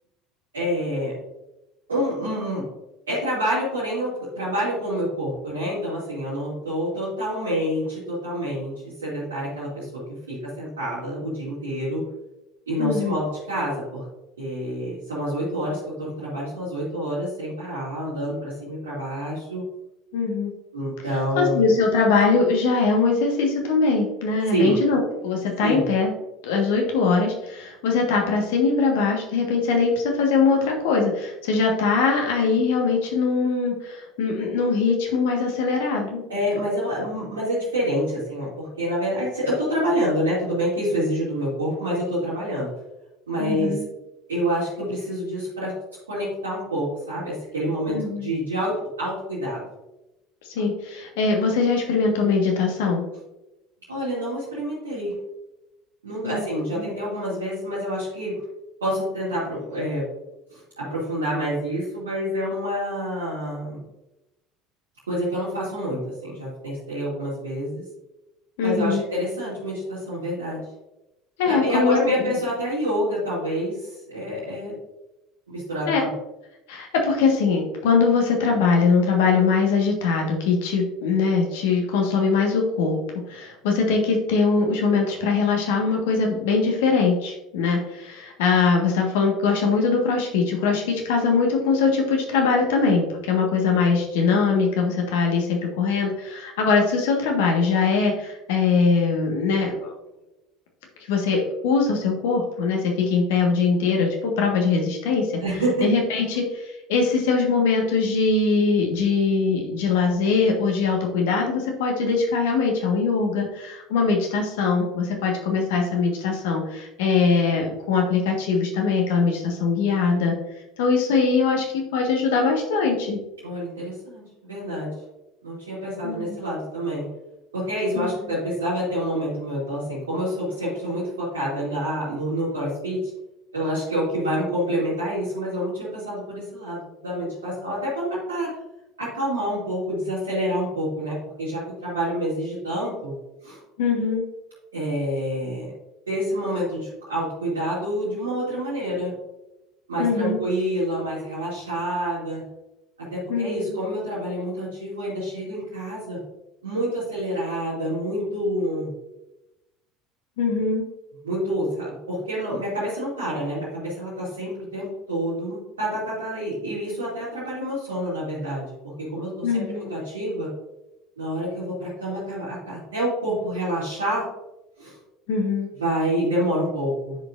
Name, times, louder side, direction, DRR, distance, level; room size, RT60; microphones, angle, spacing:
voice 1, 0.5-1.1 1.9-2.7 3.1-8.7 9.0-9.9 10.3-12.0 12.7-14.0 14.4-19.6 20.7-21.7 24.5-24.8 25.6-25.8 36.3-42.7 43.3-43.8 44.3-45.7 46.1-49.6 53.9-55.1 56.0-58.3 58.8-60.0 60.5-63.8 65.1-67.8 68.6-70.6 71.4-74.7 75.5-76.1 105.4-105.9 123.4-124.9 125.4-127.1 127.5-133.1 133.5-138.5 139.0-143.1 143.4-143.6 144.7-145.7 146.1-149.1 149.9-152.4 153.0-156.2 156.6-158.9 161.2-170.5 171.2-174.3 174.8-175.0 175.8-177.2, equal, 80° right, -9 dB, 2.7 m, -27 dB
voice 2, 12.8-13.2 20.1-20.5 21.3-26.1 26.4-36.2 43.4-43.8 47.9-48.3 50.5-53.0 56.2-56.4 56.7-56.9 68.6-69.0 71.4-72.3 75.9-76.1 76.7-83.0 83.3-99.9 101.1-105.4 105.8-120.3 120.8-123.2 126.0-126.4 127.9-128.1 143.8-144.2 150.0-150.4 153.3-153.6 160.4-160.8 169.4-169.9 175.3-175.7, left 4 dB, 70° left, 1 dB, 1.5 m, -22 dB
11.0 x 5.0 x 2.6 m, 0.96 s
figure-of-eight pair, 65°, 0 cm